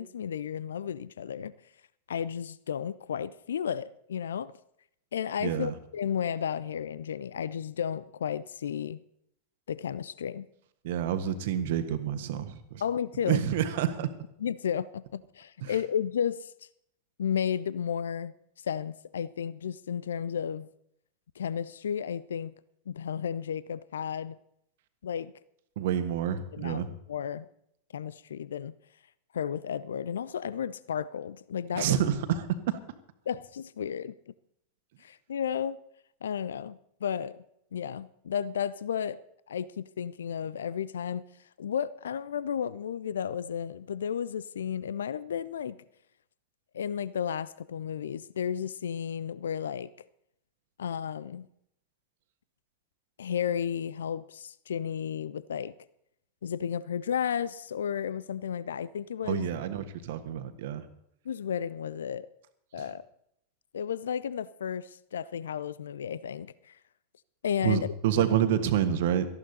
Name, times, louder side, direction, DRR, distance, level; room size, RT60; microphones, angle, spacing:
voice 1, 0.0-1.5 2.1-4.5 5.1-9.0 9.7-10.5 12.8-13.4 14.4-16.5 17.2-18.3 18.6-20.7 21.4-22.5 22.9-24.4 25.0-25.3 26.5-27.5 27.9-28.7 29.3-32.0 33.3-34.3 35.0-35.8 36.2-37.4 37.7-39.2 39.5-41.2 41.6-45.8 46.7-49.9 50.8-51.5 53.2-55.7 56.4-59.5 61.3-62.3 62.7-63.1 63.7-66.8 67.4-68.3, left 8 dB, 65° left, 20 dB, 0.5 m, -33 dB
voice 2, 5.4-5.7 10.8-12.8 13.3-14.1 15.6-15.7 25.8-26.9 31.8-32.8 59.2-60.8 67.6-69.3, right 10 dB, 55° right, 10 dB, 1.5 m, -28 dB
18.0 x 14.0 x 4.2 m, 0.74 s
figure-of-eight pair, 90°, 0 cm